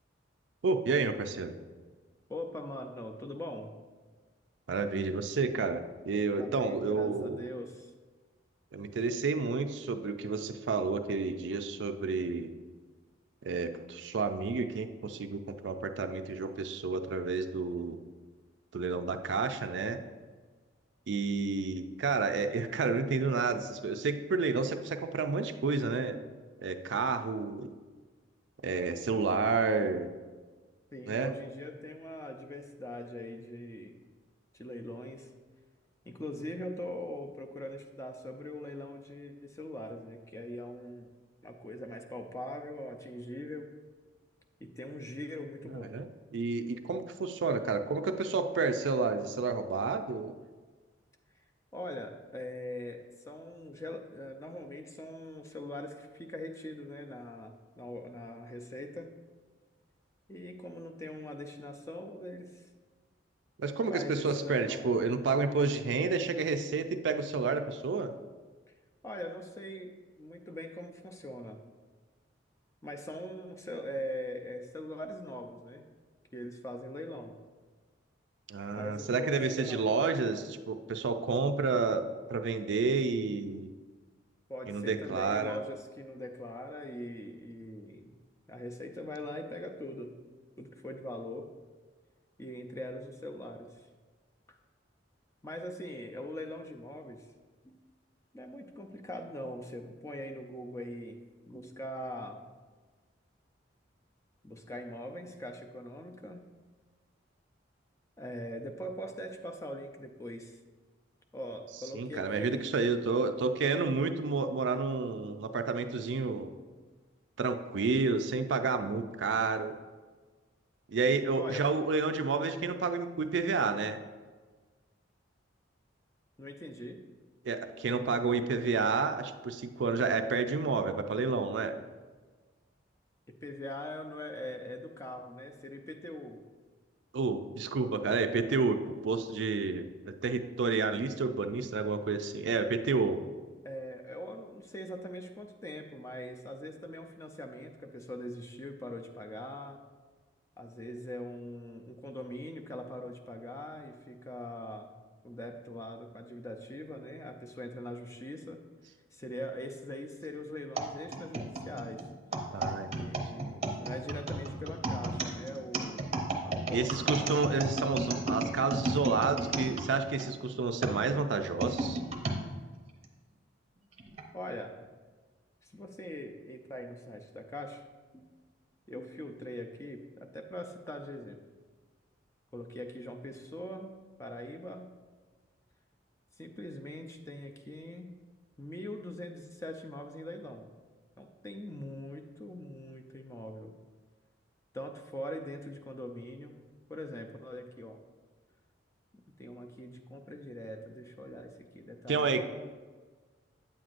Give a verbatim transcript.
Ô, e aí, meu parceiro? Opa, mano, tudo bom? Maravilha. E você, cara? Eu, Tá então, bem, graças a eu, Deus. eu me interessei muito sobre o que você falou aquele dia sobre é, sua amiga que conseguiu comprar um apartamento em João Pessoa através do, do leilão da Caixa, né? E, cara, é, eu, cara, eu não entendo nada dessas coisas. Eu sei que por leilão você consegue comprar um monte de coisa, né? É, carro, é, celular, Sim, hoje em né? dia tem uma diversidade aí de, de leilões. Inclusive, eu estou procurando estudar sobre o leilão de, de celulares, né? Que aí é um- uma coisa mais palpável, atingível e tem um giro muito bom. Aham. E, e como que funciona, cara? Como que a pessoa perde celular? É celular roubado? Olha, é, são gel- é, normalmente são celulares que ficam retidos, né, na, na, na receita e como não tem uma destinação, eles Mas como que as faz pessoas esse perdem? Tipo, eu leilão. não pago imposto de renda, chega a receita e pega o celular da pessoa? Olha, eu não sei muito bem como funciona, mas são cel- é, é, celulares novos, né? Que eles fazem leilão. Ah, Mas o será que deve ser de problema lojas? Tipo, o pessoal compra para vender e, e pode não ser também lojas declara. que não declara e, e a Receita vai lá e pega tudo, tudo que for de valor, e entre elas os celulares. Mas assim, é o leilão de imóveis não é muito complicado não. Você põe aí no Google aí buscar buscar imóveis, Caixa Econômica. É, depois eu posso até te passar o link depois. Ó, Sim, coloquei cara, me ajuda com isso aí. Eu aqui. tô, tô querendo muito mo- morar num, num apartamentozinho tranquilo, sem pagar muito caro. E aí, eu, já Olha, o leilão de imóveis é de quem não paga o I P V A, né? não entendi. É, quem não paga o I P V A, acho que por cinco anos já é, perde o imóvel, vai para leilão, não é? I P V A é, não é, é- é do carro, né? Seria I P T U. Oh, desculpa, cara, é P T U, Posto de Territorialista Urbanista, né, alguma coisa assim. É, P T U. É, eu não sei exatamente quanto tempo, mas às vezes também é um financiamento que a pessoa desistiu e parou de pagar. Às vezes é um, um condomínio que ela parou de pagar e fica o débito lá com a dívida ativa, né? A pessoa entra na justiça. Seria, esses aí seriam os leilões extrajudiciais. Ah, entendi. E não é diretamente pela Caixa, né? O, a- E esses costumam, esses são os, os casos isolados que você acha que esses costumam ser mais vantajosos? olha, se você entrar aí no site da Caixa, eu filtrei aqui, até para citar de exemplo. Coloquei aqui João Pessoa, Paraíba. Simplesmente tem aqui mil duzentos e sete imóveis em leilão. Então tem muito, muito imóvel. Tanto fora e dentro de condomínio. Por exemplo, olha aqui, ó. Tem uma aqui de compra direta. Deixa eu olhar esse aqui Tem um detalhado. aí.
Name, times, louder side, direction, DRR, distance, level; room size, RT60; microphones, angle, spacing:
voice 1, 0.6-1.5 4.7-7.5 8.7-12.5 13.4-18.0 18.7-20.0 21.1-26.2 26.6-27.7 28.6-30.1 31.1-31.3 45.7-50.3 63.6-68.1 78.5-83.7 84.7-85.6 111.9-116.5 117.4-119.7 120.9-124.0 127.4-131.8 137.1-139.9 140.2-143.2 162.5-163.5 166.7-172.0 202.1-202.4, right 4 dB, 70° right, 8 dB, 0.4 m, -30 dB
voice 2, 2.3-3.7 6.4-7.9 30.9-34.0 34.5-35.3 36.1-41.1 41.4-43.7 44.6-45.9 51.7-59.1 60.3-62.7 63.9-64.9 69.0-69.9 70.2-71.6 72.8-75.8 76.3-77.3 78.7-80.1 84.5-88.2 88.5-90.2 90.6-91.5 92.4-93.8 94.5-94.6 95.4-97.3 97.6-97.8 98.3-101.2 101.5-102.4 104.4-106.4 108.2-110.6 111.3-112.7 121.4-121.7 126.4-127.0 133.3-136.4 143.6-149.8 150.6-154.9 155.2-158.6 159.1-162.1 162.9-166.1 166.4-167.4 174.3-174.7 175.6-177.8 178.1-178.3 178.9-181.4 182.5-183.9 184.2-184.9 186.4-188.2 188.6-190.7 191.2-193.7 194.7-196.6 196.9-198.0 199.1-202.4, left 1 dB, 15° left, 4 dB, 0.5 m, -42 dB
tecleo - keyboard, 160.8-170.3 170.8-172.4 173.0-173.1 174.0-174.2, right 2 dB, 35° right, 0.7 m, -33 dB
8.7 x 7.6 x 2.5 m, 1.4 s
head